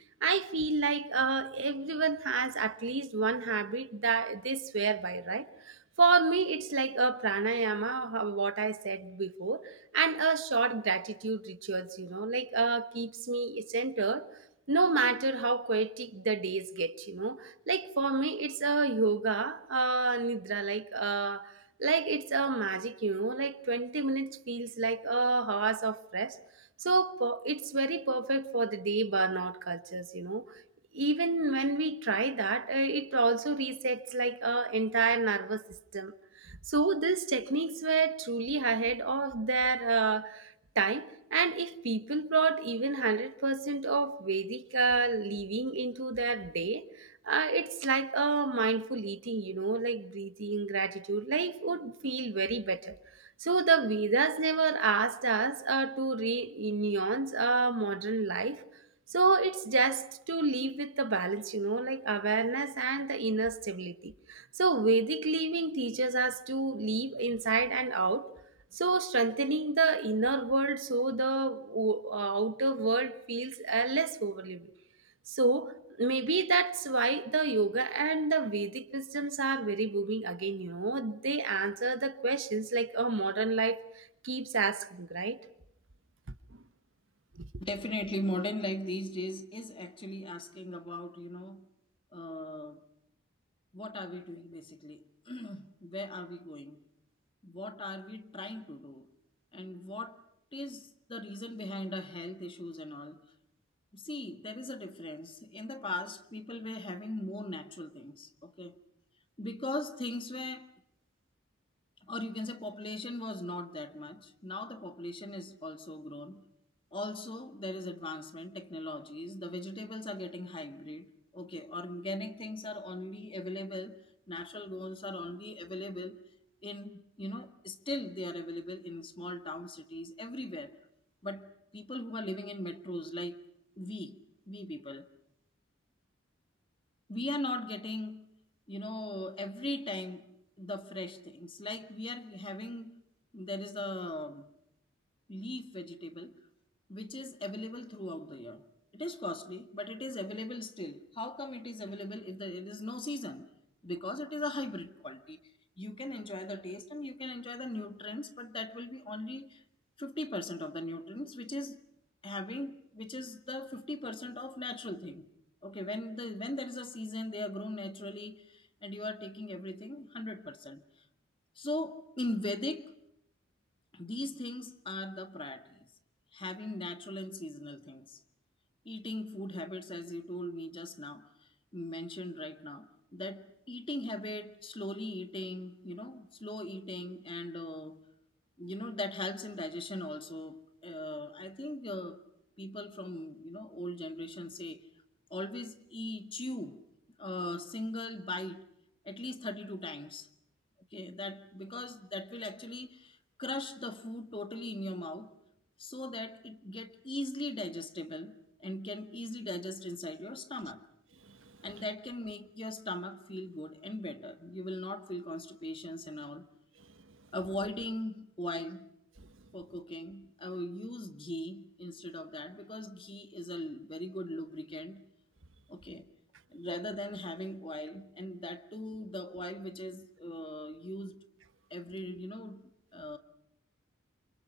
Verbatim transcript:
I feel like uh, everyone has at least one habit that they swear by, right? For me, it's like a pranayama, how- what I said before, and a short gratitude rituals, you know, like uh, keeps me centered no matter how chaotic the days get, you know. Like for me, it's a yoga, uh, nidra, like uh, like it's a magic, you know, like twenty minutes feels like a hours of rest, so per- it's very perfect for the day burnout cultures, you know. Even when we try that, uh, it also resets like a entire nervous system. So these techniques were truly ahead of their uh, time. And if people brought even one hundred percent of Vedic uh, living into their day, uh, it's like a mindful eating, you know, like breathing, gratitude. Life would feel very better. So the Vedas never asked us uh, to re-nuance uh, modern life. So it's just to live with the balance, you know, like awareness and the inner stability. So Vedic living teaches us to live inside and out. So strengthening the inner world so the uh, outer world feels uh, less overwhelming. So maybe that's why the yoga and the Vedic wisdoms are very booming again, you know. They answer the questions like a modern life keeps asking, right? Definitely, modern life these days is actually asking about, you know, uh, what are we doing basically? Where are we going? What are we trying to do? And what is the reason behind our health issues and all? See, there is a difference. In the past, people were having more natural things, okay? Because things were, or you can say population was not that much. Now the population is also grown. Also there is advancement technologies, the vegetables are getting hybrid, okay, organic things are only available, natural goods are only available in, you know, still they are available in small town cities everywhere. But people who are living in metros, like we we people, we are not getting, you know, every time the fresh things, like we are having, there is a leaf vegetable which is available throughout the year. It is costly but it is available still. How come it is available if there is no season? Because it is a hybrid quality. You can enjoy the taste and you can enjoy the nutrients, but that will be only fifty percent of the nutrients which is having, which is the fifty percent of natural thing. Okay, when the when there is a season, they are grown naturally and you are taking everything one hundred percent. So in Vedic, these things are the priorities, having natural and seasonal things. Eating food habits, as you told me just now, mentioned right now, that eating habit, slowly eating, you know, slow eating, and uh, you know, that helps in digestion also. Uh, I think uh, people from, you know, old generation say always eat, chew a single bite at least thirty-two times. Okay, that because that will actually crush the food totally in your mouth so that it get easily digestible and can easily digest inside your stomach, and that can make your stomach feel good and better. You will not feel constipations and all. Avoiding oil for cooking, I will use ghee instead of that, because ghee is a very good lubricant, okay, rather than having oil. And that too, the oil which is uh, used every, you know, uh,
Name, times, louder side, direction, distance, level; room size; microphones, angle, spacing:
voice 1, 0.2-14.3 14.7-21.5 21.8-26.4 26.8-30.4 30.9-35.6 35.9-36.1 36.4-53.0 53.4-58.6 59.1-68.3 68.7-74.7 75.3-85.4 87.4-87.5, right 4 dB, 75° right, 1.3 m, -29 dB
voice 2, 87.6-91.7 92.1-92.8 93.7-96.8 97.4-99.1 99.5-100.2 100.5-103.3 103.9-108.8 109.4-110.7 112.0-116.5 116.9-124.0 124.3-126.2 126.6-130.7 131.2-133.4 133.8-134.2 134.5-135.1 137.1-138.2 138.7-143.0 143.3-144.5 145.3-146.4 146.9-148.6 148.9-153.5 153.8-155.4 155.8-159.6 160.0-161.8 162.2-165.3 165.6-170.8 171.6-172.9 173.9-175.9 176.3-178.2 178.9-181.3 181.7-188.0 188.6-192.2 192.6-194.8 195.3-196.8 197.2-198.6 199.0-200.3 200.9-205.3 205.8-208.3 208.6-210.9 211.6-216.5 217.3-218.9 219.5-225.1 225.7-226.1 226.5-231.2 231.7-233.2, left 1 dB, 25° left, 1.9 m, -39 dB
29.5 x 27.0 x 5.7 m
head